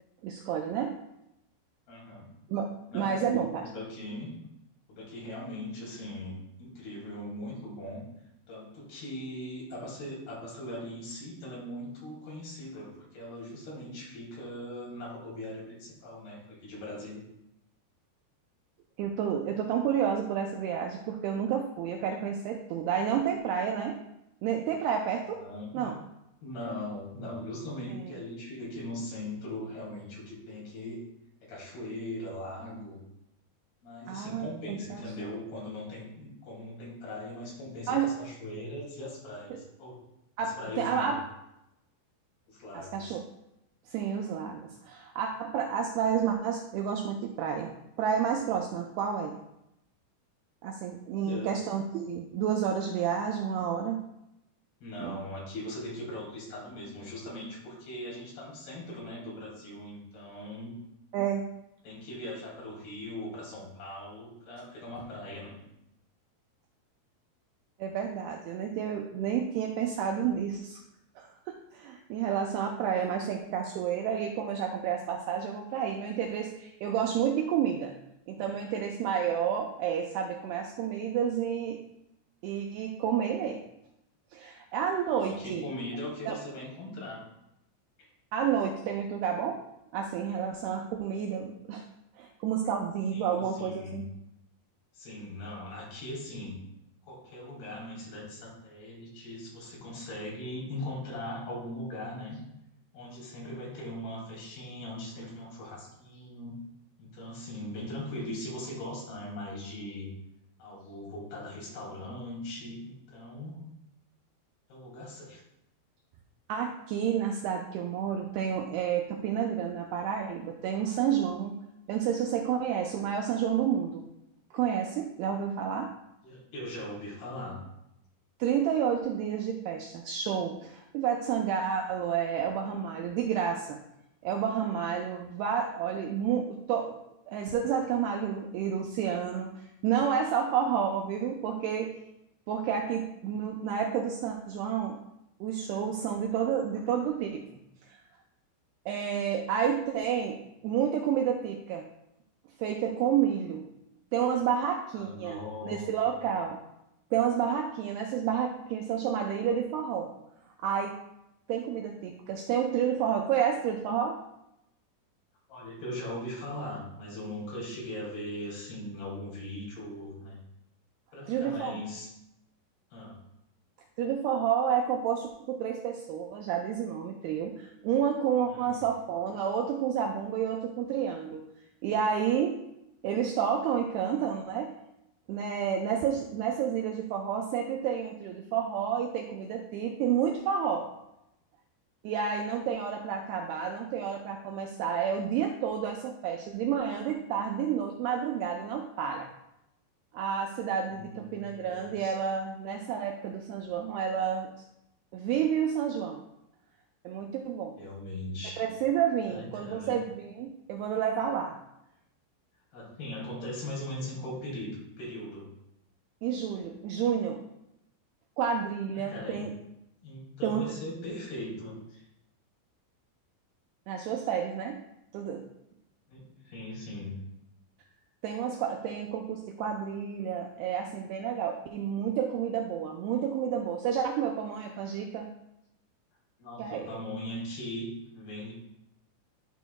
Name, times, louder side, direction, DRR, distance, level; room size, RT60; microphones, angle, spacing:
voice 1, 0.2-1.0 2.5-2.7 2.9-3.6 19.0-24.0 24.4-25.4 25.7-26.0 27.9-28.1 34.1-35.0 37.9-38.1 39.5-39.6 40.4-41.2 42.7-43.2 43.9-47.7 48.0-49.4 50.6-54.0 55.0-55.2 61.1-61.4 67.8-70.8 71.2-77.9 78.3-81.8 82.4-83.6 84.3-85.6 86.3-86.4 88.3-89.6 89.9-91.8 92.2-94.0 116.5-121.6 121.9-124.1 124.5-125.9 128.4-133.8 134.2-137.0 137.3-141.9 142.5-145.0 145.4-147.4 148.9-151.9 152.6-153.7 154.1-156.6 157.1-160.1 160.6-160.9 161.5-164.2 171.3-171.8 174.0-181.5 181.8-182.6 183.0-184.7 185.3-190.9 192.0-199.3 200.1-204.5 205.1-206.2 207.0-207.8 208.6-211.6 216.2-217.4 218.4-219.5 220.4-220.7 223.9-224.8 225.1-225.4 228.2-235.3 236.6-237.0, right 8 dB, 85° right, 2 dB, 2.3 m, -30 dB
voice 2, 1.9-2.3 2.9-4.3 4.9-8.0 8.5-17.2 25.3-25.8 26.4-31.0 31.4-33.0 33.8-40.0 40.4-41.1 42.5-43.2 51.1-51.5 54.8-60.7 61.8-65.6 85.1-87.2 88.0-88.1 93.1-94.0 94.9-96.6 97.0-102.4 102.9-106.6 107.0-110.1 110.6-113.6 114.7-115.4 126.2-127.6 154.9-156.2 165.5-170.4 171.1-172.1 172.9-173.2 178.5-178.8 200.9-202.1 207.8-208.6 209.3-210.0 212.7-215.5 218.9-219.5 220.0-222.0 226.1-227.1 236.4-238.5, left 1 dB, 65° left, -3 dB, 4.3 m, -40 dB
12.0 x 6.2 x 2.3 m, 0.83 s
omnidirectional pair, 5.2 m